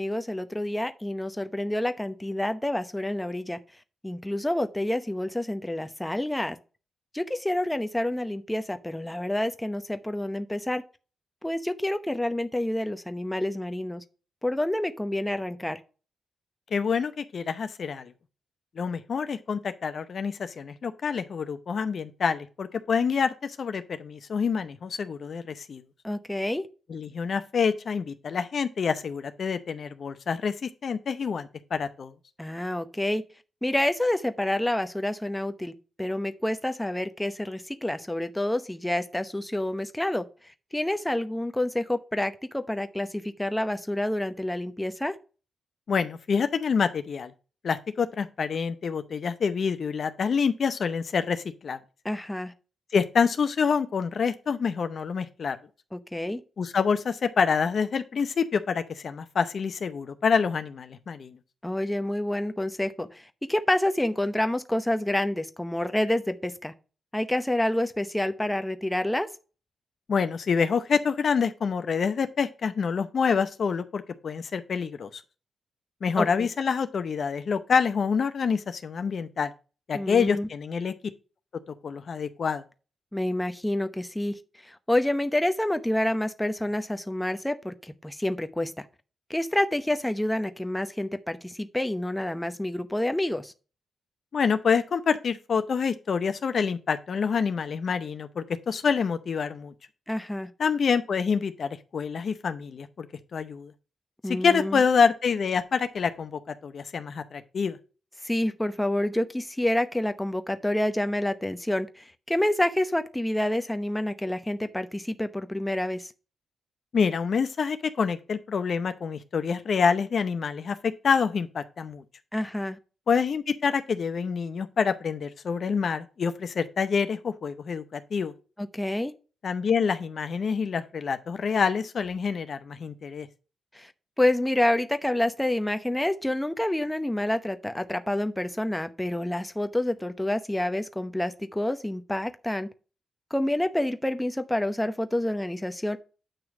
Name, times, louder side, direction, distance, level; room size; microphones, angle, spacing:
voice 1, 0.0-3.6 4.0-6.6 7.1-10.8 11.4-14.0 14.4-15.8 26.0-26.7 32.4-33.2 33.6-35.7 36.0-40.3 40.7-45.2 52.0-52.5 55.9-56.4 61.6-66.7 67.1-69.3 76.2-76.5 79.9-80.5 83.1-84.4 84.6-88.9 89.3-93.5 100.1-100.5 104.2-104.8 108.2-116.1 122.3-122.8 128.6-129.1 133.7-133.9 134.2-142.7 143.3-146.0, left 1 dB, 10° left, 0.8 m, -28 dB
voice 2, 16.7-18.1 18.8-25.8 26.9-32.1 45.9-47.3 47.6-51.8 52.9-55.6 56.6-61.4 70.1-75.2 76.0-79.5 79.9-80.9 81.8-82.6 94.3-99.7 100.6-103.1 103.3-103.7 104.3-107.8 116.9-122.0 123.1-128.3 129.4-133.3, left 6 dB, 60° left, 0.7 m, -27 dB
8.9 x 3.1 x 5.9 m
cardioid pair, 65°, 0 cm